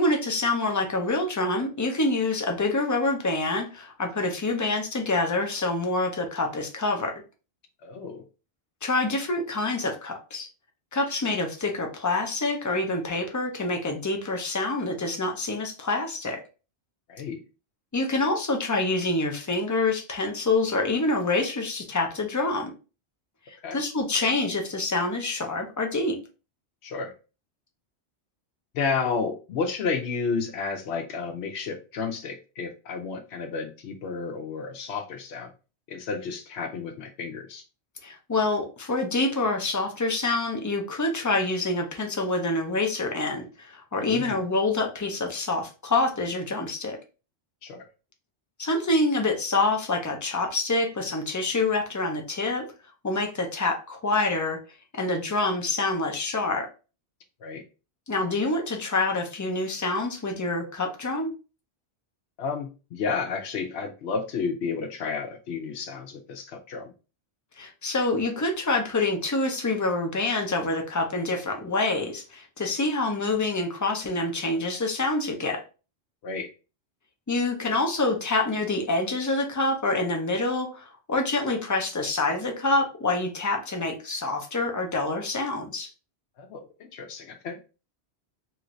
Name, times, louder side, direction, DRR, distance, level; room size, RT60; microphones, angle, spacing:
voice 1, 0.0-7.2 8.8-10.5 10.9-16.4 17.9-22.7 23.5-26.2 38.0-47.0 48.6-52.7 53.0-54.6 54.9-56.7 58.1-61.3 67.6-75.6 77.3-85.9, left 2 dB, 30° left, 3 dB, 0.3 m, -26 dB
voice 2, 7.8-8.2 17.1-17.4 23.6-23.8 26.8-27.1 28.7-35.5 35.9-37.6 44.0-44.4 47.6-47.8 57.4-57.6 62.4-66.9 76.2-76.5 86.4-87.6, left 5 dB, 75° left, 5 dB, 0.8 m, -31 dB
3.1 x 2.5 x 3.0 m, 0.33 s
omnidirectional pair, 1.1 m